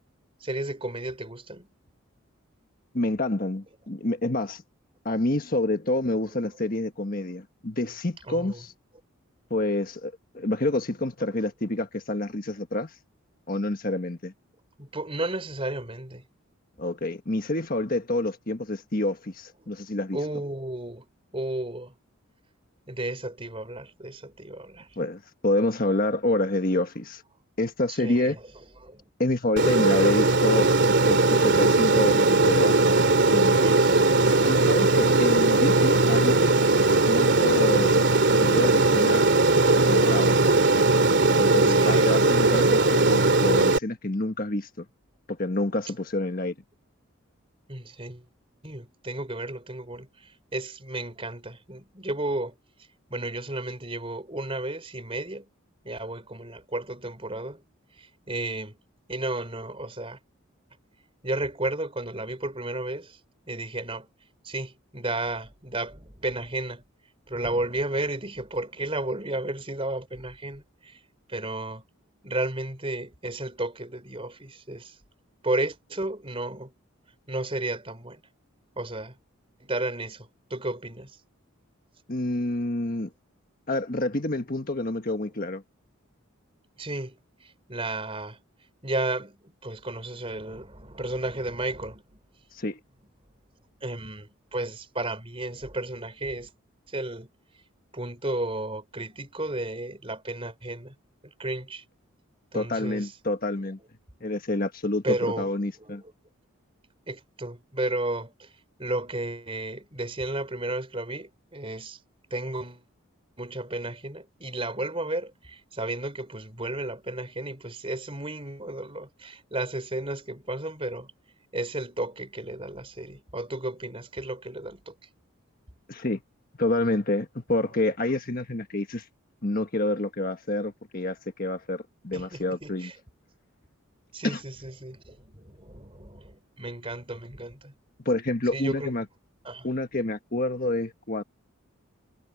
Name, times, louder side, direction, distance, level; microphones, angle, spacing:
voice 1, 0.4-1.7 8.3-8.6 14.8-16.3 20.1-22.0 22.9-24.9 27.9-28.4 28.8-29.1 33.4-34.1 41.5-42.2 47.7-48.3 48.6-52.5 53.1-55.5 55.8-57.6 57.9-58.8 59.1-60.2 61.2-63.2 63.5-64.1 64.4-66.8 67.3-71.0 71.3-71.9 72.2-75.0 75.4-76.7 77.3-78.2 78.8-79.2 79.6-81.2 86.8-88.4 88.8-92.2 93.8-96.5 96.9-97.3 97.9-101.0 101.2-101.8 102.5-103.1 105.0-106.0 107.1-108.5 108.8-112.0 112.3-112.9 113.4-121.1 121.5-124.9 132.1-133.0 134.1-137.7 138.5-138.9 139.4-139.7, right 2 dB, 25° right, 5.2 m, -33 dB
voice 2, 2.9-4.6 5.0-8.7 9.5-13.0 13.5-14.3 16.8-20.2 25.0-27.2 27.6-28.4 29.2-30.7 31.1-32.8 33.3-33.6 34.5-36.4 37.1-39.3 39.8-40.4 41.4-44.8 45.3-46.5 82.1-83.1 83.7-85.6 92.5-92.8 102.5-103.8 104.2-105.0 105.4-106.0 125.9-126.2 126.6-129.1 129.4-132.9 134.2-134.4 138.0-139.0 139.6-141.2, left 2 dB, 40° left, 1.5 m, -28 dB
Aircraft, 29.6-43.8, right 2 dB, 55° right, 2.9 m, -19 dB
head